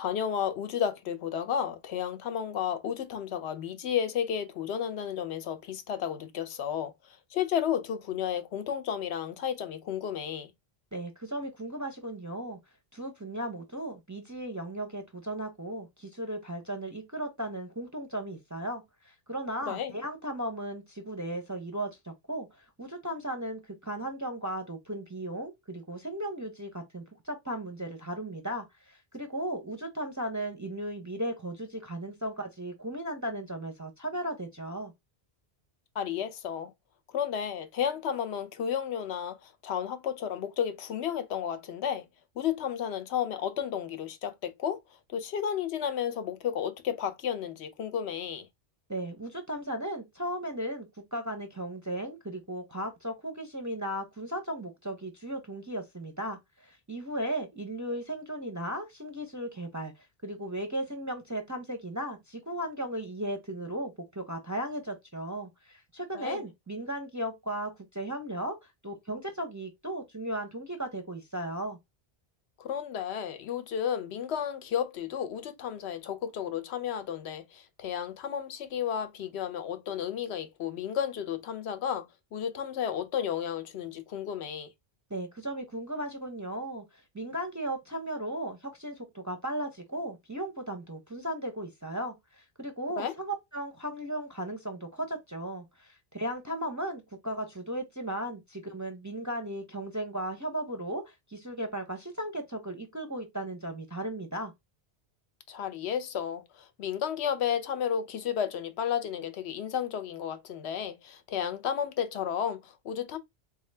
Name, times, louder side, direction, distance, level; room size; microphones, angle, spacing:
voice 1, 0.0-6.9 7.3-10.5 19.7-19.9 35.9-36.7 37.1-42.1 42.4-44.8 45.1-48.5 66.1-66.4 72.6-84.7 93.0-93.1 105.5-113.2, left 8 dB, 85° left, 0.9 m, -32 dB
voice 2, 10.9-12.6 12.9-34.9 48.9-50.9 51.1-59.9 60.2-68.6 68.8-71.8 85.1-86.8 87.1-104.5, right 1 dB, 25° right, 0.4 m, -36 dB
3.8 x 2.4 x 3.2 m
omnidirectional pair, 1.1 m